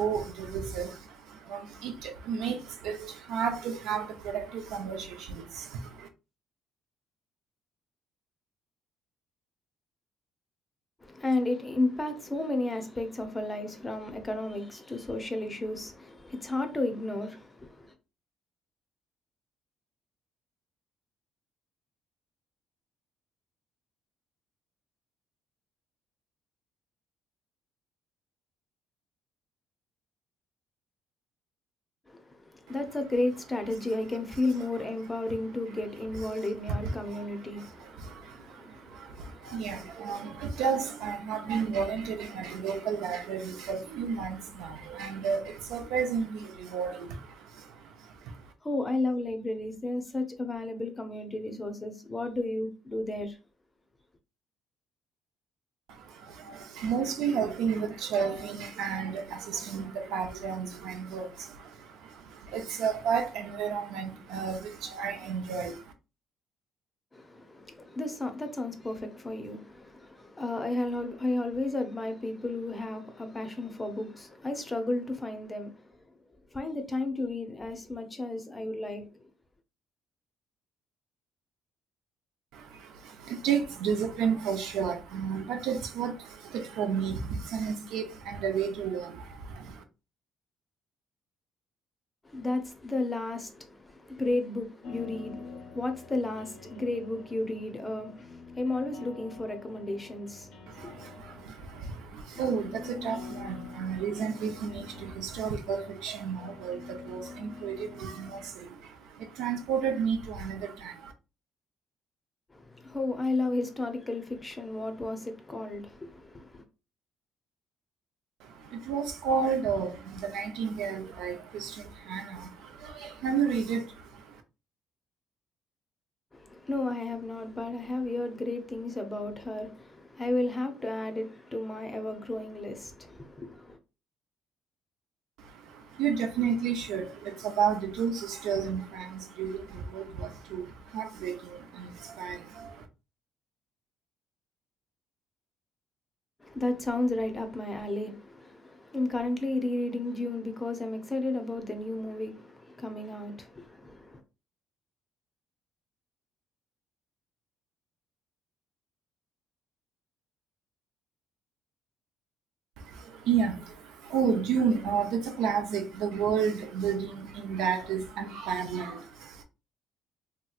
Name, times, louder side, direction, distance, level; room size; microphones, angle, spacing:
voice 1, 0.0-6.1 32.7-32.8 36.3-37.3 37.5-48.5 55.9-65.9 82.5-89.8 100.7-111.1 118.4-124.4 135.4-142.9 162.8-169.4, right 6 dB, 85° right, 0.6 m, -32 dB
voice 2, 11.0-17.9 32.1-40.6 48.6-53.4 67.1-76.0 76.5-79.3 92.2-101.2 112.5-116.6 126.3-133.8 146.4-154.2, left 2 dB, 15° left, 0.6 m, -33 dB
sound 1, 94.8-108.5, left 4 dB, 85° left, 0.9 m, -46 dB
3.2 x 2.9 x 2.3 m
cardioid pair, 130°, 0 cm